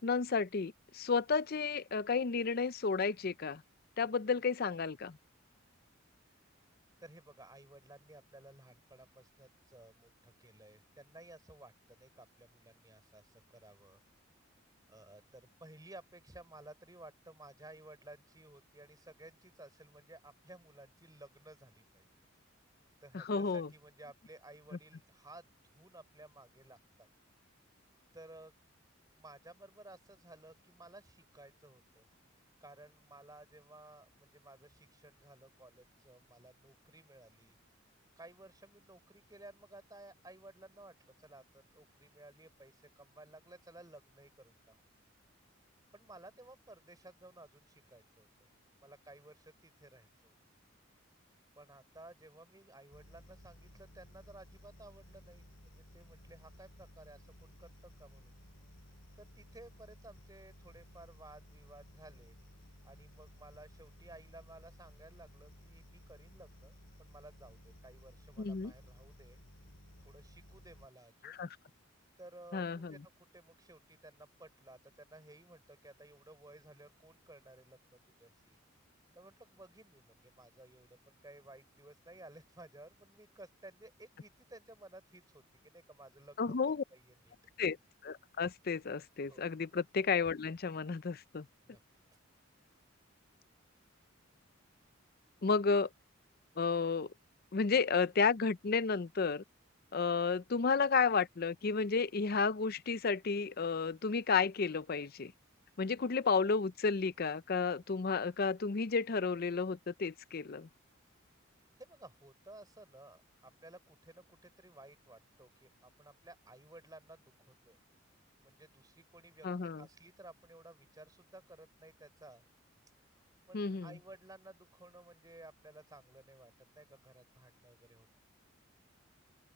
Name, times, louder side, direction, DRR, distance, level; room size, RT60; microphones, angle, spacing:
voice 1, 0.0-3.6 4.0-5.2 23.1-23.7 68.4-68.7 71.2-71.5 72.5-73.0 86.4-86.8 87.6-87.8 88.0-91.5 95.4-95.9 96.6-97.1 97.5-99.4 99.9-105.3 105.8-110.7 119.4-119.8 123.5-123.9, left 5 dB, 50° left, 0.5 m, -32 dB
voice 2, 7.0-14.0 14.9-22.2 23.0-27.1 28.1-28.5 29.2-32.1 32.6-37.6 38.2-44.8 45.9-48.3 48.8-50.3 51.6-58.4 59.2-62.4 62.8-69.4 70.0-71.4 72.2-78.6 79.1-86.6 86.9-87.3 89.3-89.4 91.6-92.0 111.8-117.8 118.4-122.4 123.5-128.1, right 1 dB, 20° right, 4.6 m, -56 dB
sound 1, 52.9-70.9, equal, 80° left, 5.1 m, -57 dB
open air
head